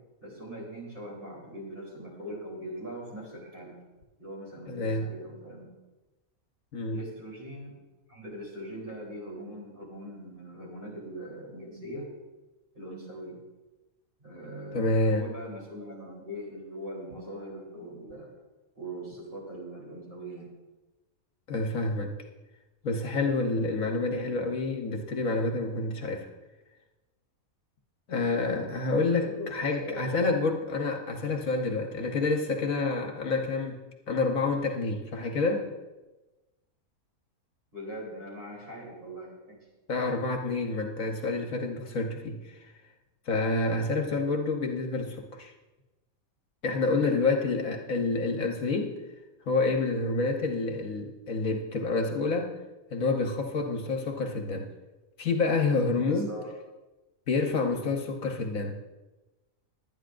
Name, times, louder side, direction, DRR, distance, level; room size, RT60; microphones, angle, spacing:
voice 1, 0.2-3.8 4.2-5.7 6.9-7.7 8.1-12.1 12.7-13.4 14.2-18.3 18.8-20.5 25.7-25.8 28.2-28.4 29.2-30.3 34.5-34.6 37.7-39.6 47.0-47.2 56.1-56.5, equal, 35° right, -3 dB, 3.8 m, -41 dB
voice 2, 4.7-5.1 6.7-7.0 14.7-15.3 21.5-22.1 22.8-26.3 28.1-33.8 34.1-35.7 39.9-42.6 43.3-45.5 46.6-49.0 49.5-52.6 52.9-54.7 55.2-56.3 57.3-58.8, left 3 dB, 70° left, 3 dB, 1.5 m, -28 dB
22.0 x 9.8 x 2.6 m, 1.1 s
omnidirectional pair, 1.5 m